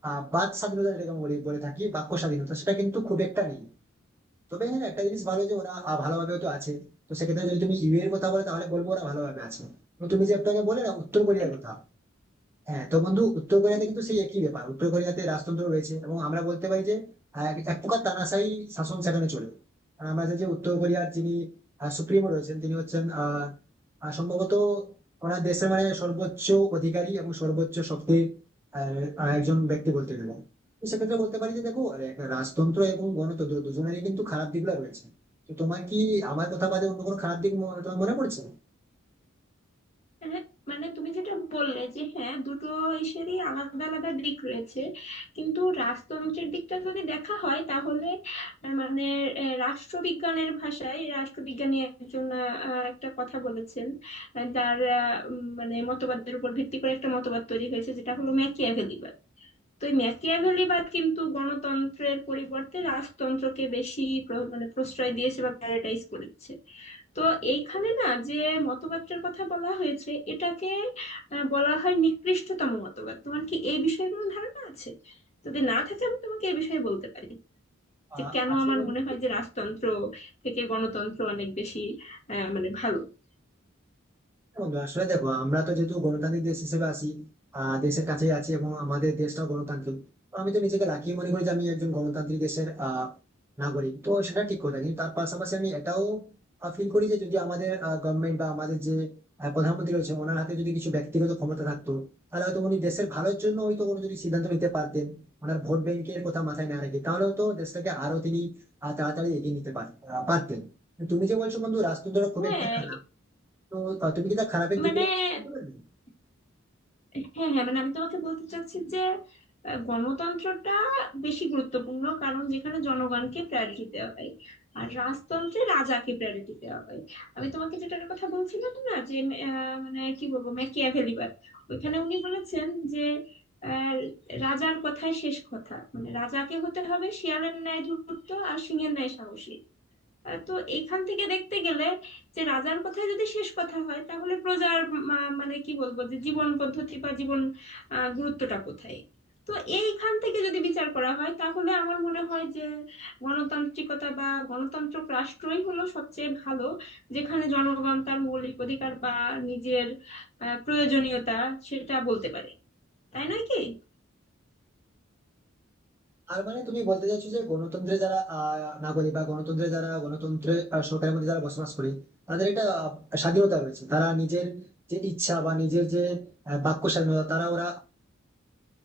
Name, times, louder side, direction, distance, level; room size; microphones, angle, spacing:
voice 1, 0.0-3.7 4.5-11.8 12.7-19.6 20.0-21.5 21.8-23.6 24.0-24.9 25.2-28.4 28.7-30.4 30.8-35.0 35.5-38.6 78.1-78.9 84.6-87.3 87.5-90.0 90.3-93.1 93.6-96.3 96.6-110.7 111.0-113.0 113.7-115.1 115.4-115.7 166.3-172.0 172.3-177.8, right 1 dB, 10° right, 0.5 m, -28 dB
voice 2, 40.7-59.1 59.4-59.5 59.8-66.3 66.7-75.1 75.4-77.3 78.2-83.0 112.3-112.9 114.8-115.4 117.1-119.2 119.6-131.3 131.7-133.2 133.6-139.6 140.2-149.0 149.5-162.5 163.1-163.7, equal, 30° left, 1.5 m, -30 dB
4.4 x 4.3 x 5.0 m
head